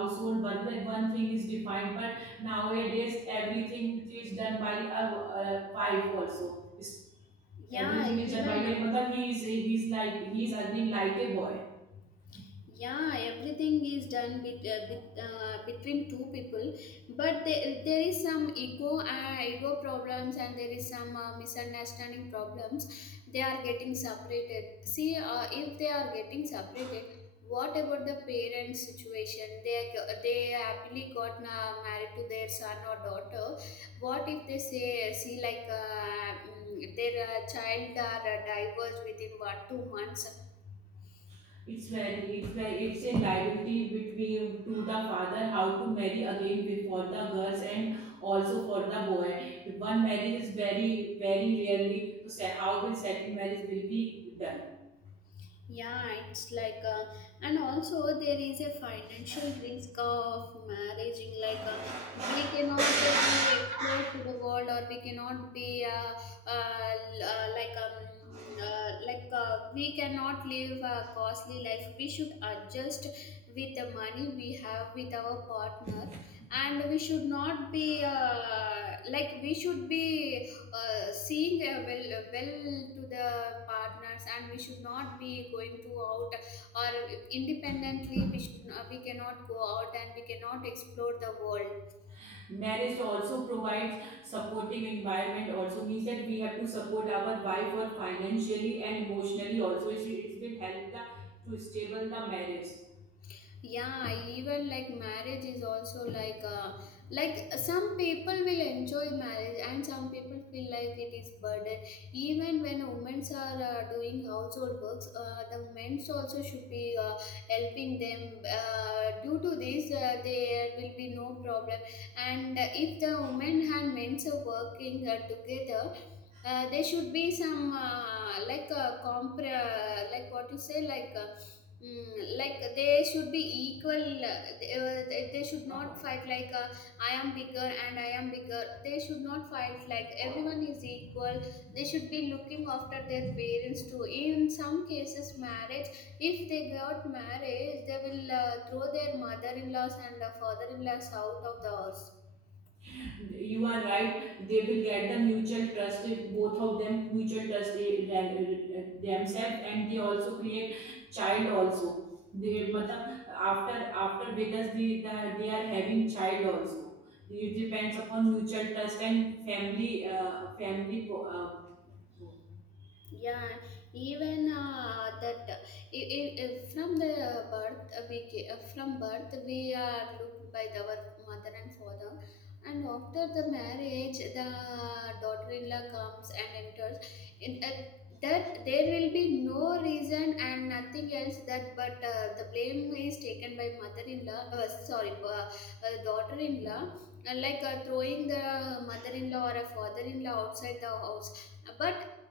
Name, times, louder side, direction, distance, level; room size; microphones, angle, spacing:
voice 1, 0.0-7.0 7.7-11.7 12.3-12.4 26.8-26.9 41.3-54.7 59.3-59.5 61.4-64.1 68.3-68.7 75.8-76.3 77.9-78.0 87.6-87.7 88.2-88.3 92.1-102.8 126.3-126.5 135.7-136.0 140.2-140.5 141.0-141.4 143.2-143.4 152.8-162.0 162.3-166.9 167.3-171.6 172.2-172.3 198.9-199.1, right 3 dB, 40° right, 4.8 m, -33 dB
voice 2, 7.7-8.7 12.3-12.4 12.7-27.0 27.4-40.3 55.7-76.1 76.5-91.7 103.3-126.0 126.4-152.0 173.1-182.2 182.6-187.8 188.2-196.9 197.2-202.1, left 6 dB, 60° left, 3.3 m, -35 dB
18.5 x 11.0 x 6.3 m
cardioid pair, 110°, 17 cm